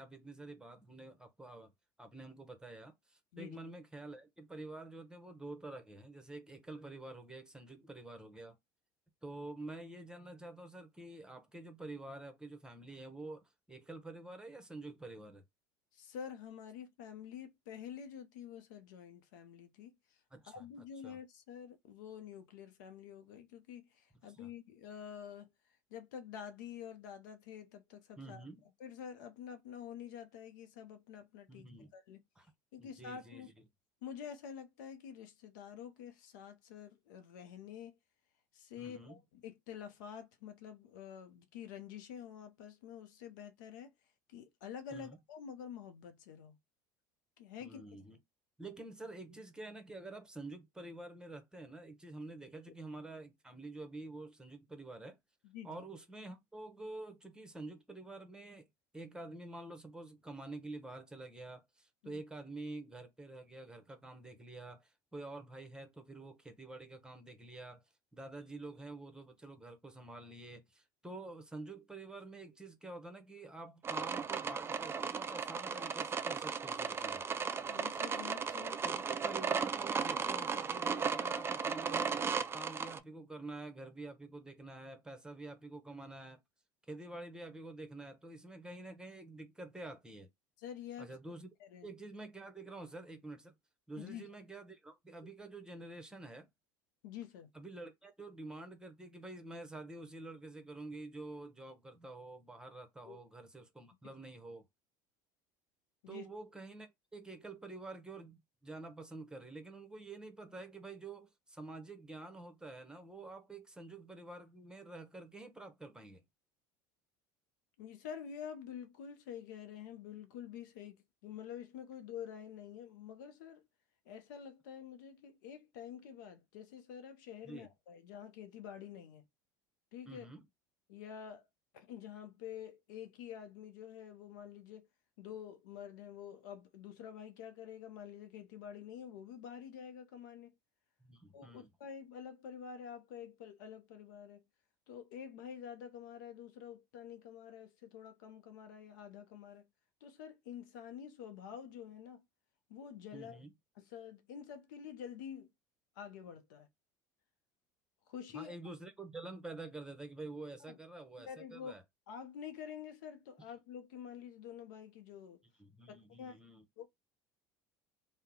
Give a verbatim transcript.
आप इतनी सारी बात हमने आपको आपने हमको बताया, तो एक जी, मन में ख्याल है कि परिवार जो होते हैं वो दो तरह के हैं, जैसे एक एकल परिवार हो गया, एक संयुक्त परिवार हो गया। तो मैं ये जानना चाहता हूँ सर कि आपके जो परिवार है, आपकी जो फैमिली है, वो एकल परिवार है या संयुक्त परिवार है? सर हमारी फैमिली पहले जो थी वो सर जॉइंट फैमिली थी। अच्छा, अब जो अच्छा, है सर वो न्यूक्लियर फैमिली हो गई, क्योंकि अच्छा। अभी अ, जब तक दादी और दादा थे तब तक सब हुँ, साथ हुँ। में, फिर सर अपना अपना हो नहीं जाता है कि सब अपना अपना ठीक से कर ले, क्योंकि जी, साथ जी, में जी। मुझे ऐसा लगता है कि रिश्तेदारों के साथ सर रहने से हुँ, हुँ। इख्तिलाफात मतलब अ, की रंजिशें हो आपस में, उससे बेहतर है कि अलग अलग हुँ। रहो मगर मोहब्बत से रहो, कि है कि नहीं हम्म। सर? लेकिन सर एक चीज क्या है ना कि अगर आप संयुक्त परिवार में रहते हैं ना, एक चीज हमने देखा, चूंकि हमारा एक फैमिली जो अभी वो संयुक्त परिवार है, जी और जी उसमें हम लोग चूंकि संयुक्त परिवार में एक आदमी मान लो सपोज कमाने के लिए बाहर चला गया, तो जी एक आदमी घर पे रह गया, घर का काम देख लिया। कोई और भाई है तो फिर वो खेती बाड़ी का काम देख लिया। दादाजी लोग हैं वो तो चलो घर को संभाल लिए। तो संयुक्त परिवार में एक चीज क्या होता है ना कि आप काम को बांट करके बहुत आसान तरीके से कर सकते हो सारी चीजें। वैसे बात सर संयुक्त परिवार में मैं देखता हूँ कि भाई अगर आप अकेले हो तो काम भी आप ही को करना है, घर भी आप ही को देखना है, पैसा भी आप ही को कमाना है, खेती बाड़ी भी आप ही को देखना है, तो इसमें कहीं ना कहीं एक दिक्कतें आती है। सर ये आप अच्छा, सही दूसरी कह रहे एक हैं। चीज मैं क्या देख रहा हूँ सर, एक मिनट सर। दूसरी जी चीज मैं क्या देख रहा हूँ कि अभी का जो जनरेशन है, जी सर। अभी लड़कियां जो डिमांड करती है कि भाई मैं शादी उसी लड़के से करूंगी जो जॉब करता हो, बाहर रहता हो, घर से उसको मतलब नहीं हो, तो जी वो कहीं ना कहीं एक एकल परिवार की ओर जाना पसंद कर रही है। लेकिन उनको ये नहीं पता है कि भाई जो सामाजिक ज्ञान होता है ना, वो आप एक संयुक्त परिवार में रह करके ही प्राप्त कर पाएंगे। जी सर, ये आप बिल्कुल सही कह रहे हैं, बिल्कुल भी सही, मतलब इसमें कोई दो राय नहीं है, मगर सर ऐसा लगता है मुझे कि एक टाइम के बाद, जैसे सर आप शहर में आ जी। गए जहाँ खेती बाड़ी नहीं है, ठीक है, हम्म। या जहाँ पे एक ही आदमी जो है वो मान लीजिए दो मर्द हैं, वो अब दूसरा भाई क्या करेगा, मान लीजिए खेती बाड़ी नहीं है, वो भी बाहर ही जाएगा कमाने, तो हम्म। उसका एक अलग परिवार है, आपका एक पल, अलग परिवार है। तो एक भाई ज्यादा कमा रहा है, दूसरा उतना नहीं कमा रहा है, उससे थोड़ा कम कमा रहा है या आधा कमा रहा है, तो सर इंसानी स्वभाव जो है ना, वो जलन, हम्म। हसद, इन सब के लिए जल्दी आगे बढ़ता है। खुशी, हाँ, एक दूसरे को जलन पैदा कर देता है कि भाई वो ऐसा कर रहा है, वो ऐसा अरे कर वो रहा है। आप नहीं करेंगे सर, तो आप लोग के मान लीजिए दोनों भाई की जो हम्म, पत्नियां हम्म, हैं, हम्म, वो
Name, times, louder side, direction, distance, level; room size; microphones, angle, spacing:
voice 1, 0.0-1.7 2.0-8.6 9.2-15.4 20.3-20.7 21.0-21.2 24.2-24.5 28.2-28.6 31.5-31.9 32.4-32.5 32.8-33.6 38.8-39.2 44.9-45.2 47.6-48.2 48.6-55.2 55.6-58.7 58.9-67.8 68.1-77.3 78.8-86.4 86.9-90.3 91.0-91.5 91.8-93.5 93.9-96.5 97.5-104.7 106.1-116.2 127.4-127.7 130.1-130.4 141.0-141.7 153.1-153.5 158.3-161.8 165.6-166.6, right 2 dB, 5° right, 0.9 m, -48 dB
voice 2, 15.9-19.9 20.5-25.5 25.9-28.4 28.8-31.7 31.9-32.2 32.7-33.5 34.0-37.9 38.5-43.9 44.3-46.6 47.4-47.8 55.4-55.8 62.0-62.2 77.7-79.0 90.6-91.1 91.6-91.9 94.0-94.3 97.0-97.5 103.1-103.2 106.0-106.3 117.8-123.6 124.1-129.2 129.9-130.3 130.9-131.5 131.7-134.9 135.2-140.5 141.3-144.4 144.9-149.7 150.0-152.2 152.7-153.4 153.8-155.5 156.0-156.7 158.1-158.5 160.7-160.8 161.2-161.7 162.1-165.4 165.9-166.4 166.8-166.9, left 8 dB, 80° left, 0.6 m, -48 dB
sound 1, 73.8-83.0, right 6 dB, 25° right, 0.3 m, -36 dB
2.7 x 2.1 x 3.6 m
hypercardioid pair, 85°, 10 cm